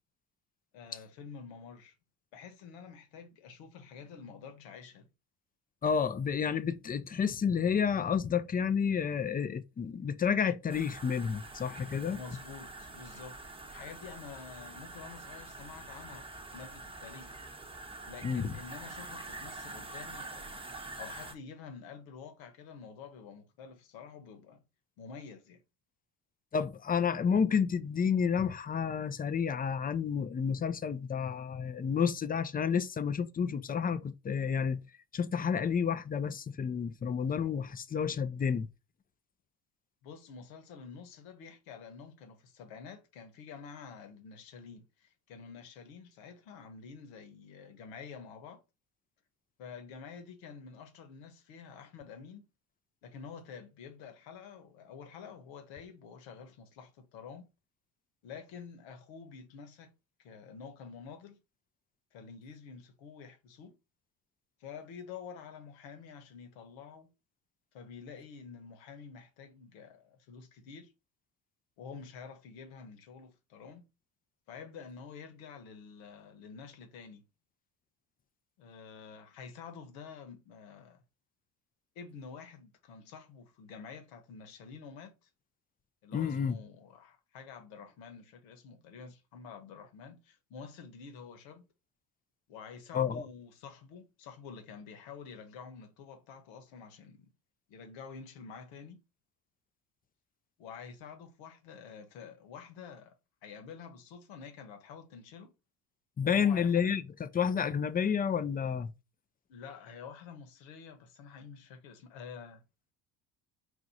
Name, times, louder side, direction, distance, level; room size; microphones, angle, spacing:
voice 1, 0.7-1.9 2.3-5.1 12.1-13.4 13.7-16.3 16.5-17.4 18.0-20.5 21.0-24.6 25.0-25.6 40.0-48.6 49.6-52.5 53.0-57.5 58.2-59.9 60.2-61.4 62.1-63.8 64.6-67.1 67.7-70.9 71.8-73.8 74.5-77.3 78.6-81.0 81.9-85.3 86.0-91.7 92.5-97.3 97.7-99.0 100.6-103.2 103.4-105.5 106.2-107.0 109.5-112.6, left 6 dB, 70° left, 1.3 m, -48 dB
voice 2, 5.8-12.2 18.2-18.5 26.5-34.8 35.1-38.7 86.1-86.6 92.9-93.2 106.2-108.9, left 7 dB, 20° left, 0.4 m, -30 dB
sound 1, 10.7-21.3, right 2 dB, 10° right, 0.9 m, -46 dB
4.8 x 2.5 x 4.0 m
hypercardioid pair, 60°, 48 cm